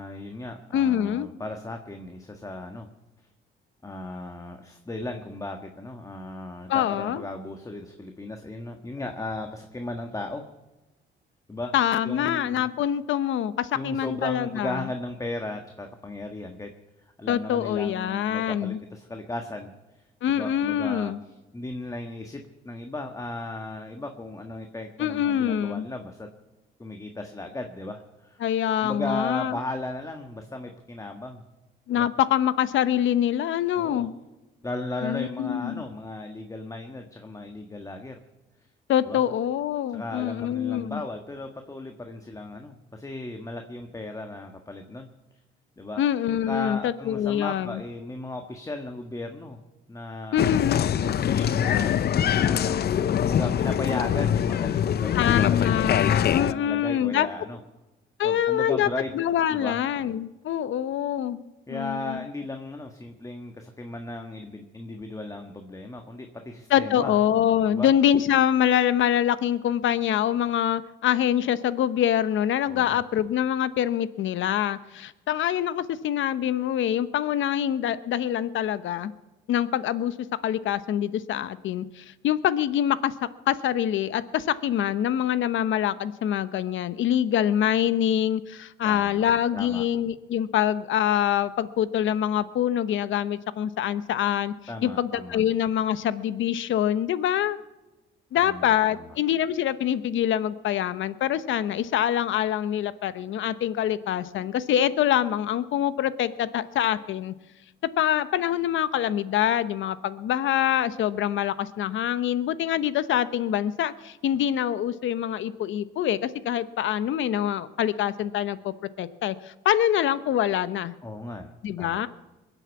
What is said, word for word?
Ah, yun nga, ah, Mhm. para sa'kin isa sa ano, ah, dahilan kung bakit ano, ah, nagkakaroon ng Oo. pag-aabuso dito sa Pilipinas, ayun na yun nga, ah, kasakiman ng tao. 'Di ba? Yung Tama, napunto mo, yung kasakiman sobrang talaga. paghahangad ng pera at saka kapangyarihan kahit alam naman Totoo nilang may kapalit 'yan. ito sa kalikasan, 'di ba? Kumbaga Mm. hindi nila iniisip ng iba, ah, iba kung anong epekto ng mga ginagawa Mm. nila basta't kumikita sila agad, 'di ba? Kaya Kumbaga nga. bahala na lang basta may pakinabang, 'di ba? Napakamakasarili nila ano? Oo, lalong-lalo na yung mga ano, Mm. mga illegal miner tsaka mga illegal logger, 'di ba? Totoo, Tsaka alam naman nilang mm. bawal pero patuloy pa rin silang ano, kasi malaki yung pera na kapalit nun, 'di ba? Tsaka Mm, ang totoo masama pa, 'yan. eh, may mga opisyal ng gobyerno na kumbaga pinapayagan yung mga ganitong gawin, Tama, nakalagay o mm, kaya dapat ano, o kaya nga kumbaga dapat bribe, 'di ba? bawalan, oo. Kaya Hmm. hindi lang ano, simpleng kasakiman ng inbi indibidwal ang problema kundi pati sistema, Totoo, 'di ba? dun din sa malala malalaking kumpanya o mga ahensya sa gobyerno na Oo. nag-a-approve ng mga permit nila. Sang-ayon ako sa sinabi mo, eh, yung pangunahing da dahilan talaga ng pag-abuso sa kalikasan dito sa atin, yung pagiging makasa kasarili at kasakiman ng mga namamalakad sa mga ganyan, illegal mining, ah, Tama, tama. logging, yung pag ah, pagputol ng mga puno ginagamit sa kung saan-saan, yung Tama, tama. pagtatayo ng mga subdivision, 'di ba? Tama, Dapat tama. hindi naman sila pinipigilang magpayaman pero sana isaalang-alang nila pa rin yung ating kalikasan kasi eto lamang ang pumoprotekta ta sa atin sa pa panahon ng mga kalamidad, yung mga pagbaha, sobrang malakas na hangin. Buti nga dito sa ating bansa hindi nauuso yung mga ipu-ipo, eh, kasi kahit paano may na kalikasan tayong nagpoprotekta, eh. Paano na lang kung wala na, Oo nga, 'di tama. ba?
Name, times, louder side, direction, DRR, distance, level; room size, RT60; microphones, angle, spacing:
voice 1, 0.0-2.9 3.8-10.4 11.5-11.7 12.0-12.7 13.7-16.7 17.2-19.7 20.3-21.1 21.5-26.3 26.8-28.4 28.8-31.4 31.9-32.1 33.7-34.1 34.6-38.2 39.1-39.2 39.9-45.1 45.8-46.0 46.4-49.6 49.9-50.4 51.0-52.8 53.2-57.6 58.2-59.1 59.5-59.8 61.7-67.2 67.7-67.9 72.7-73.0 88.8-89.8 94.7-95.4 98.3-99.1 121.0-121.5 121.8-122.1, left 2 dB, 15° left, 5 dB, 1.5 m, -36 dB
voice 2, 0.7-1.3 6.7-7.2 11.7-14.8 17.3-18.8 20.2-21.2 25.0-25.8 28.4-29.6 31.9-34.1 35.0-35.7 38.9-41.0 46.0-47.8 50.3-50.9 55.1-57.3 58.2-58.9 59.1-61.4 61.7-62.2 66.7-79.1 79.5-80.1 80.4-83.1 83.5-94.5 94.8-97.6 98.3-107.3 108.0-120.9 121.6-122.1, left 10 dB, 75° left, 15 dB, 0.9 m, -25 dB
Applause, 50.4-56.5, left 9 dB, 55° left, 0.6 m, -23 dB
21.5 x 8.2 x 8.3 m, 1.1 s
cardioid pair, 90°, 20 cm